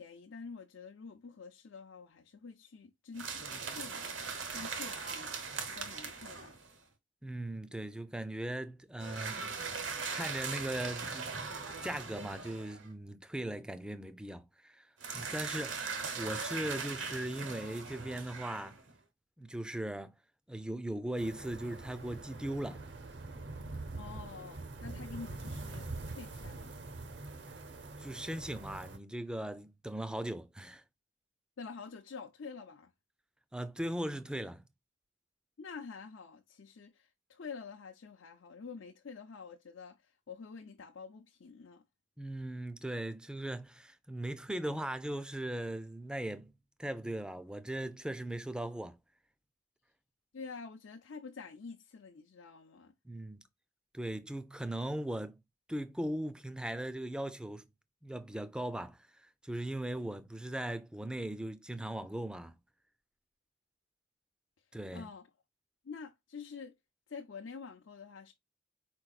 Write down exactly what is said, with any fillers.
便宜，但是我觉得如果不合适的话，我还是会去征求跟社区跟邻居。嗯，对，就感觉嗯、呃看着那个价格嘛，就你退了，感觉没必要。但是我是就是因为这边的话，就是呃有有过一次，就是他给我寄丢了。哦，那他给你就是退钱了吗？就申请嘛，你这个等了好久，等了好久，至少退了吧？呃，最后是退了。那还好，其实退了的话就还好，如果没退的话，我觉得我会为你打抱不平呢。嗯，对，就是没退的话，就是那也太不对了吧？我这确实没收到货。对啊，我觉得太不讲义气了，你知道吗？嗯，对，就可能我对购物平台的这个要求要比较高吧，就是因为我不是在国内就是经常网购嘛。对，哦，那就是在国内网购的话。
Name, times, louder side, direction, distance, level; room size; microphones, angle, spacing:
voice 1, 0.0-4.1 4.5-5.3 5.7-6.6 24.0-26.9 31.6-32.9 35.6-41.8 50.3-52.9 64.9-65.3 65.8-66.7 67.1-68.3, left 5 dB, 90° left, 0.6 m, -48 dB
sound 1, 3.1-6.7 9.0-12.9 15.0-18.9, right 5 dB, 80° right, 1.2 m, -40 dB
voice 2, 7.2-9.4 10.1-11.4 11.8-14.9 15.1-18.8 19.4-20.1 20.5-22.9 28.0-30.8 33.5-34.6 42.2-46.5 46.8-49.0 53.0-53.4 53.9-55.4 55.7-57.6 58.0-59.0 59.4-62.5 64.7-65.1, right 1 dB, 5° right, 0.4 m, -39 dB
sound 2, 21.2-29.0, right 2 dB, 60° right, 0.8 m, -44 dB
4.7 x 4.6 x 2.3 m
head